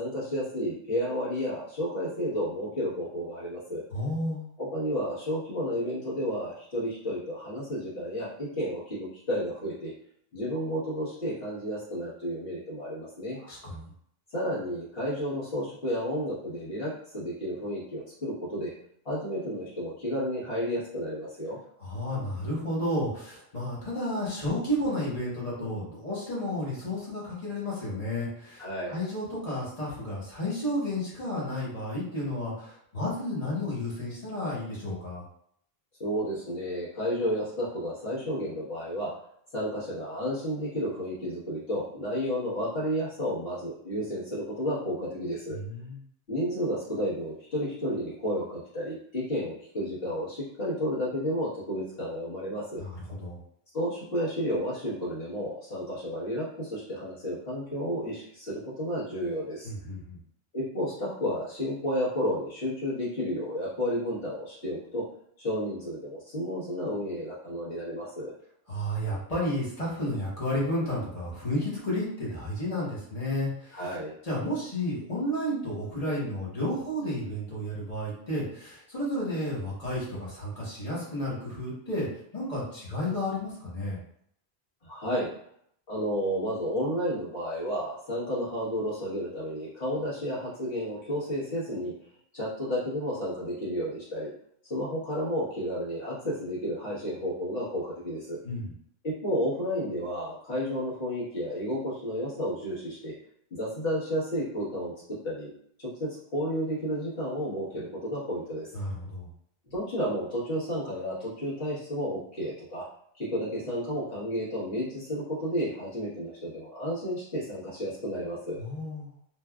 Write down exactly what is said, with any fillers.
参加しやすいペア割りや紹介制度を設ける方法があります。ああ、他には小規模なイベントでは一人一人と話す時間や意見を聞く機会が増えて自分ごととして感じやすくなるというメリットもありますね。確かに。さらに会場の装飾や音楽でリラックスできる雰囲気を作ることで初めての人も気軽に入りやすくなりますよ。ああ、なるほど。まあ、ただ、小規模なイベントだと、どうしてもリソースが限られますよね。はい。会場とかスタッフが最小限しかない場合っていうのは、まず何を優先したらいいでしょうか？そうですね。会場やスタッフが最小限の場合は、参加者が安心できる雰囲気づくりと内容の分かりやすさをまず優先することが効果的でうーす。ん。人数が少ない分、一人一人に声をかけたり、意見を聞く時間をしっかり取るだけでも特別感が生まれます。なるほど。装飾や資料はシンプルでも、参加者がリラックスして話せる環境を意識することが重要でうんうんうす。ん。一方、スタッフは進行やフォローに集中できるよう役割分担をしておくと、少人数でもスムーズな運営が可能になります。ああ、やっぱりスタッフの役割分担とか雰囲気作りって大事なんですね。はい。じゃあもしオンラインとオフラインの両方でイベントをやる場合って、それぞれで若い人が参加しやすくなる工夫ってなんか違いがありますかね？はい。あの、まずオンラインの場合は、参加のハードルを下げるために、顔出しや発言を強制せずに、チャットだけでも参加できるようにしたり、スマホからも気軽にアクセスできる配信方法が効果的です。うん。一方、オフラインでは、会場の雰囲気や居心地の良さを重視して、雑談しやすい空間を作ったり、直接交流できる時間を設けることがポイントです。なるほど。どちらも途中参加や途中退出も OK とか、聞くだけ参加も歓迎と明示することで、初めての人でも安心して参加しやすくなります。おー。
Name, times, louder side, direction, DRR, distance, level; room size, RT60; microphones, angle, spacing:
voice 1, 0.0-3.8 4.6-9.9 10.3-13.4 14.3-18.7 19.0-21.6 28.6-29.0 36.0-39.1 39.5-45.6 46.3-52.8 53.7-59.7 60.5-65.0 65.4-68.3 73.7-74.1 84.8-85.3 85.9-91.9 92.3-94.3 94.6-98.4 99.0-103.1 103.5-105.5 105.8-108.7 109.7-112.9 113.2-118.6, equal, 65° left, -9 dB, 1.5 m, -32 dB
voice 2, 3.9-4.4 13.4-13.9 21.8-35.2 45.5-46.0 52.8-53.4 59.6-60.2 68.7-73.9 74.2-82.1 82.3-84.0 98.4-98.7 108.7-109.3 118.6-119.1, left 1 dB, 40° left, -7 dB, 1.1 m, -32 dB
3.2 x 2.3 x 2.3 m, 0.68 s
omnidirectional pair, 1.0 m